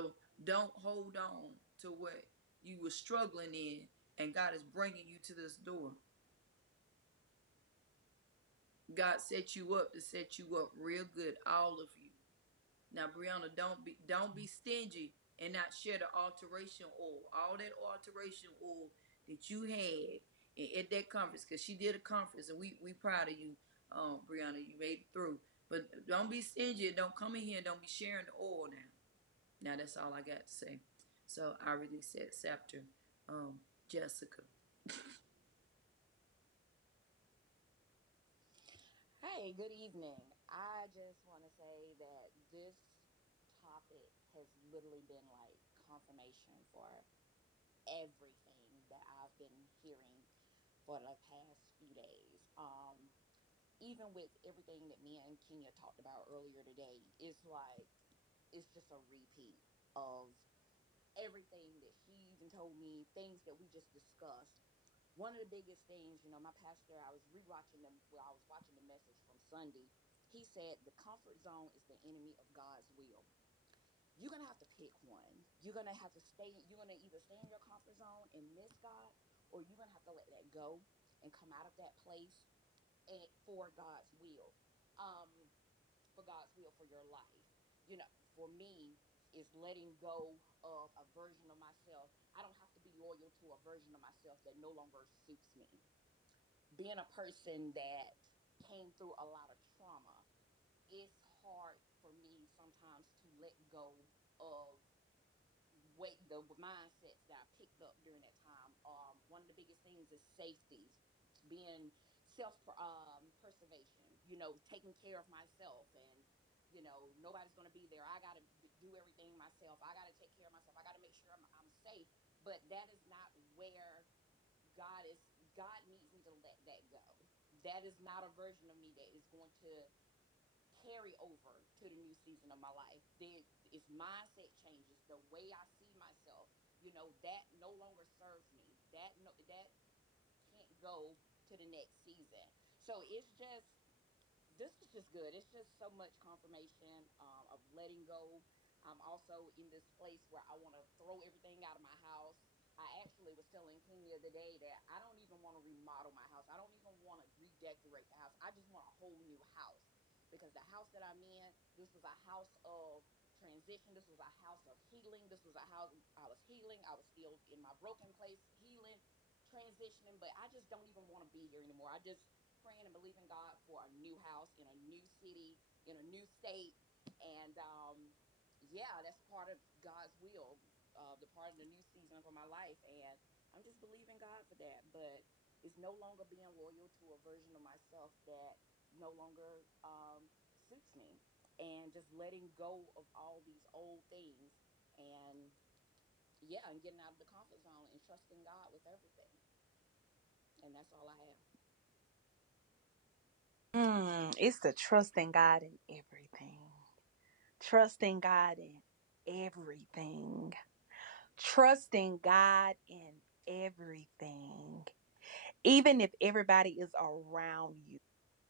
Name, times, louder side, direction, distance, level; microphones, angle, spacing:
voice 1, 0.0-2.3 2.6-3.9 4.2-6.0 8.9-12.1 12.9-15.1 15.4-18.9 19.3-20.2 20.6-23.6 23.9-25.4 25.7-28.9 29.6-30.8 31.3-32.9 33.3-33.6 33.9-34.5 34.8-35.2, right 4 dB, 70° right, 1.2 m, -43 dB
voice 2, 38.4-43.0 43.5-47.1 47.9-53.1 53.8-57.9 58.5-59.6 60.0-60.4 61.2-64.6 65.2-69.0 69.3-69.9 70.3-73.2 73.7-73.8 74.1-79.2 79.5-80.9 81.2-82.4 83.1-84.5 85.0-85.5 86.2-87.5 87.9-88.1 88.4-89.0 89.3-95.8 96.3-96.4 96.7-98.3 98.6-100.2 100.9-104.1 104.4-104.8 105.7-111.0 111.3-116.2 116.7-122.1 122.4-124.1 124.6-129.9 130.7-136.5 136.8-139.7 140.4-141.2 141.5-143.7 144.5-152.4 152.8-159.8 160.3-163.1 163.4-169.0 169.5-172.3 172.6-175.6 175.9-176.7 177.1-178.2 178.6-180.7 180.9-183.2 183.5-185.2 185.6-188.6 188.9-190.3 190.6-191.2 191.6-194.5 194.9-195.6 196.4-199.3 200.6-201.4, right 2 dB, 25° right, 3.9 m, -58 dB
voice 3, 203.7-206.7 207.6-208.8 209.3-210.6 210.9-213.1 213.5-214.8 215.2-218.0, right 6 dB, 50° right, 0.5 m, -33 dB
head